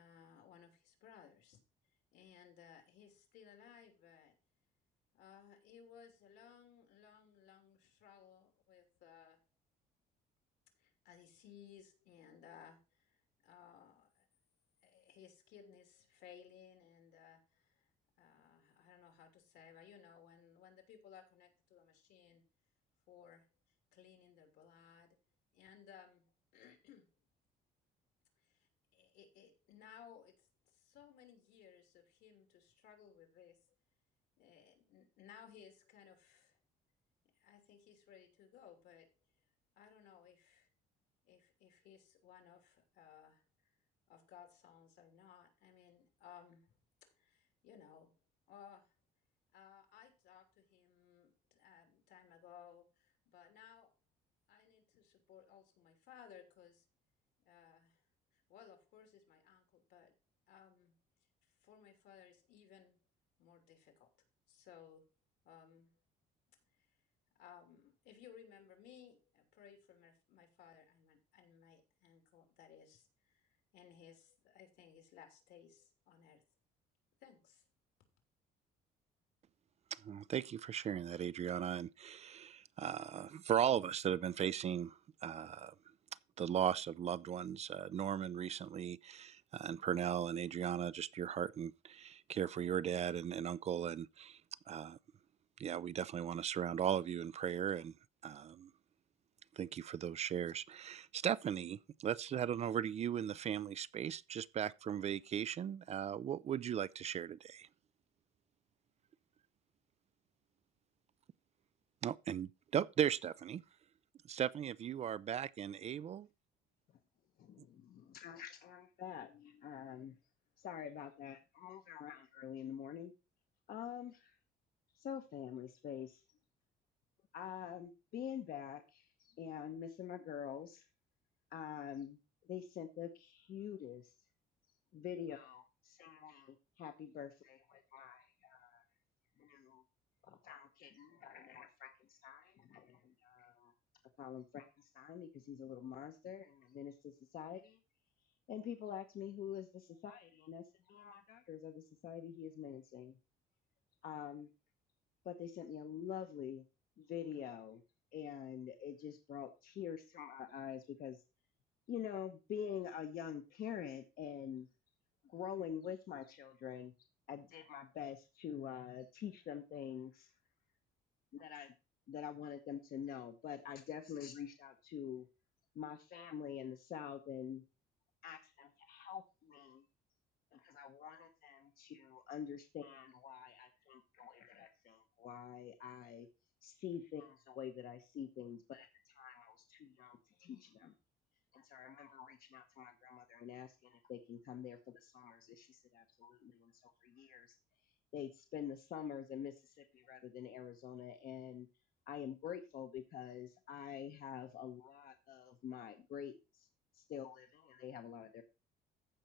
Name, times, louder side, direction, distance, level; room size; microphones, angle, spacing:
voice 1, 0.0-1.6 2.1-4.3 5.1-9.4 10.7-14.3 14.8-17.9 18.2-22.4 23.1-23.5 23.9-25.2 25.5-27.1 28.4-33.6 34.4-36.6 37.4-39.1 39.8-40.7 41.2-43.4 44.1-46.7 47.0-48.1 48.5-48.9 49.5-53.9 54.5-56.8 57.4-58.0 58.3-60.1 60.5-60.9 61.6-63.0 63.4-64.1 64.5-65.0 65.4-65.9 67.4-76.4 77.2-77.6, left 9 dB, 80° left, 3.0 m, -61 dB
voice 2, 79.9-85.7 86.4-94.4 94.7-95.0 95.6-97.9 98.2-98.7 99.6-107.7 112.0-113.6 114.3-116.3, right 9 dB, 40° right, 0.4 m, -37 dB
voice 3, 117.4-120.2 120.6-123.1 123.7-124.4 124.9-126.2 127.3-130.9 131.5-132.2 132.4-134.1 134.9-138.8 139.4-139.8 140.2-143.7 144.2-147.8 148.5-153.2 154.0-154.5 155.2-156.6 157.0-157.8 158.1-161.2 161.9-164.7 165.2-166.9 167.3-170.3 171.3-171.7 172.1-175.3 175.7-177.6 178.2-179.8 180.5-186.3 186.6-190.9 191.5-197.6 198.1-201.7 202.1-206.7 206.9-208.4, left 9 dB, 60° left, 1.1 m, -47 dB
14.5 x 5.2 x 4.4 m
cardioid pair, 110°, 17 cm